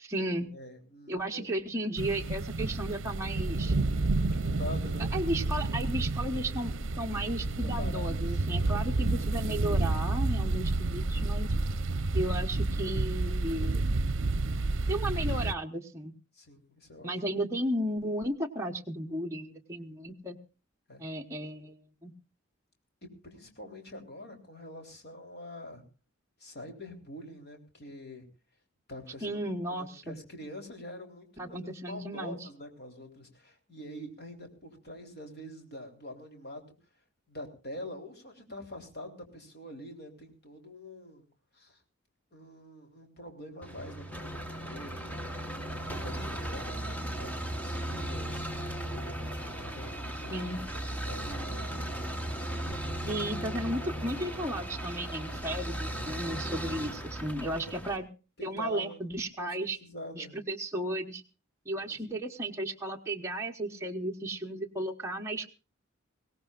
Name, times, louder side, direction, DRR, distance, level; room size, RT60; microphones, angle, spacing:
voice 1, 0.0-0.5 1.1-3.8 5.1-11.5 12.1-13.8 14.9-16.1 17.0-20.4 21.0-22.1 29.2-30.2 31.4-32.4 50.3-50.6 53.1-58.1 58.4-59.8 60.1-61.2 61.6-65.6, right 1 dB, 15° right, 0 dB, 1.2 m, -34 dB
voice 2, 0.5-1.5 4.2-5.1 7.6-9.1 16.3-17.1 20.9-21.0 23.0-25.8 26.4-28.3 28.9-29.4 29.7-36.6 37.3-41.2 41.5-41.8 42.3-45.2 45.7-49.1 49.6-53.4 56.7-57.0 57.5-57.7 58.4-59.0 59.4-60.3 61.8-62.0, left 1 dB, 50° left, 4 dB, 3.7 m, -45 dB
sound 1, 2.0-15.5, right 2 dB, 65° right, 0.7 m, -30 dB
sound 2, 43.6-58.0, right 1 dB, 10° left, 1.6 m, -36 dB
22.5 x 17.5 x 2.5 m, 0.32 s
head